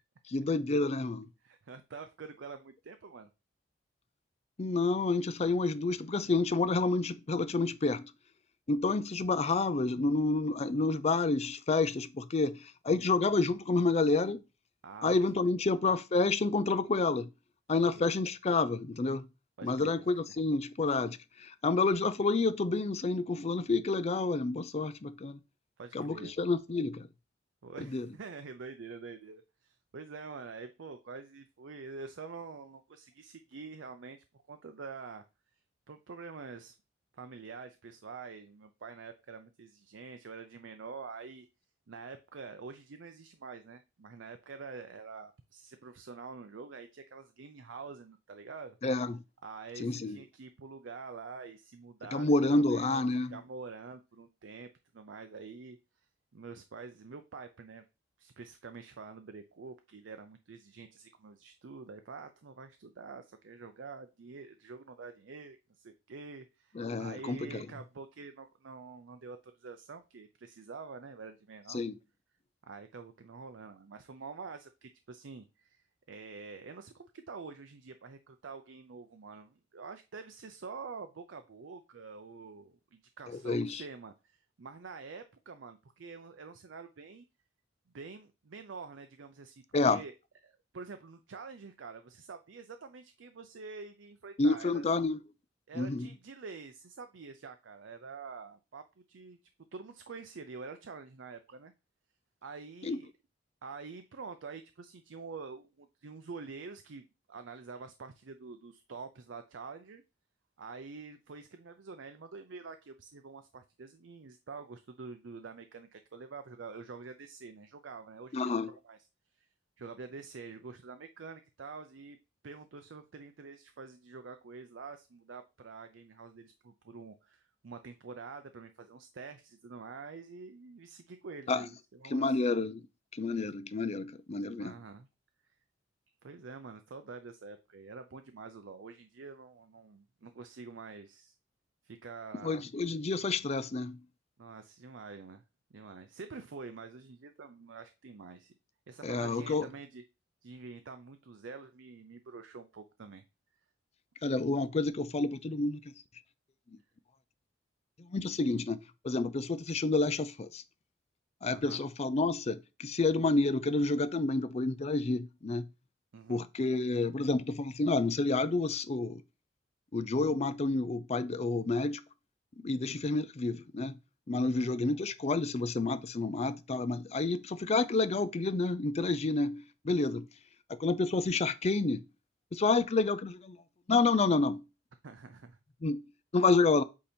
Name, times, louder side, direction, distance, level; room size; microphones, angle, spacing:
voice 1, 0.3-1.3 4.6-8.1 8.7-14.4 15.0-17.3 17.7-19.3 19.6-25.4 25.9-27.1 27.8-28.1 48.8-49.2 49.8-50.2 52.1-53.4 66.7-67.7 71.7-71.9 83.3-83.8 89.7-90.0 94.4-95.2 95.7-96.1 102.8-103.0 118.3-118.7 131.5-131.7 132.1-132.8 133.1-134.8 142.4-144.0 149.0-149.6 154.2-155.8 158.0-158.8 159.0-160.6 161.4-165.7 166.3-169.2 169.9-172.0 172.6-174.0 174.3-180.3 180.7-182.1 182.5-183.6 183.9-184.6 185.8-186.0 186.3-186.8, left 3 dB, 35° left, 0.5 m, -29 dB
voice 2, 1.4-3.3 14.8-15.1 17.7-18.1 19.6-19.9 25.8-26.3 27.6-35.2 35.9-36.7 37.1-41.5 41.9-48.8 49.4-55.8 56.3-57.8 58.2-71.8 72.7-87.3 87.9-90.1 90.4-94.8 95.7-98.8 99.1-99.4 99.7-101.7 102.4-103.1 103.6-110.0 110.6-119.0 119.4-119.5 119.8-122.2 122.4-132.3 134.6-135.1 136.2-141.3 141.8-142.6 144.4-145.4 145.7-148.5 148.9-150.0 150.4-153.2 161.5-161.8 166.1-166.5 174.4-174.7 185.0-185.6, right 4 dB, 85° right, 0.6 m, -47 dB
8.4 x 2.9 x 4.3 m
head